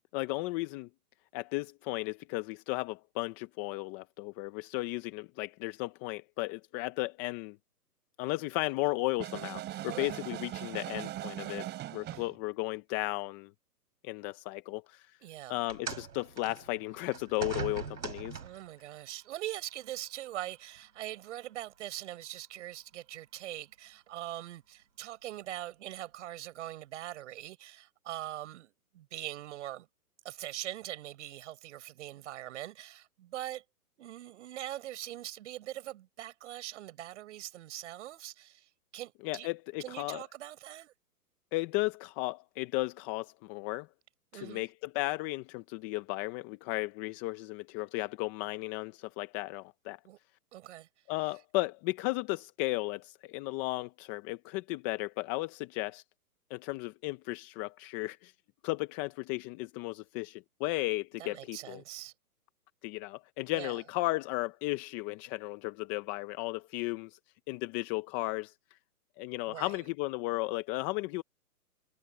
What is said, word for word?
Like, the only reason at this point is because we still have a bunch of oil left over. We're still using it, like, there's no point, but it's we're at the end. Unless we find more oil somehow, we're basically reaching the end point of it. We're clo- we're going down in the cycle. Yeah. Um, it's just the last fighting breaths of the old oil companies. Oh my gosh. Let me ask you this too. I I had read about this and I was just curious to get your take. Um, talking about, you know, how cars are going to battery, um, being more efficient and maybe healthier for the environment. But n- now there seems to be a bit of a backlash on the batteries themselves. Can Yeah, do you, it it can you co- talk about that? it does cost it does cost more to Hmm. make the battery in terms of the environment, require resources and materials. So you have to go mining and stuff like that and all that. Okay. Uh, but because of the scale, let's say in the long term, it could do better. But I would suggest, in terms of infrastructure, public transportation is the most efficient way to That get makes people sense. to, you know, and generally Yeah. cars are an issue in general in terms of the environment, all the fumes, individual cars, and you know, how many Right. people in the world, like uh, how many people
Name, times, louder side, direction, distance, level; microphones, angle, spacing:
voice 1, 0.1-0.9 1.3-7.6 8.2-13.5 14.0-15.2 15.5-18.4 39.2-40.2 41.5-43.9 44.3-50.0 51.1-56.0 56.5-58.3 58.6-61.8 62.8-67.2 67.5-68.8 69.2-71.2, left 21 dB, 15° left, 0.6 m, -35 dB
sound 1, 9.2-12.3, right 14 dB, 20° right, 5.0 m, -40 dB
voice 2, 9.9-10.2 12.1-12.2 15.2-15.6 18.4-29.9 30.2-33.6 34.0-38.6 38.9-39.5 39.8-40.9 44.3-44.6 50.0-50.2 50.5-50.9 61.2-62.1 63.5-63.8 69.5-69.8, right 14 dB, 50° right, 7.4 m, -42 dB
sound 2, 15.7-18.7 19.7-19.9 20.8-20.9, right 6 dB, 80° right, 3.9 m, -41 dB
hypercardioid pair, 135°, 47 cm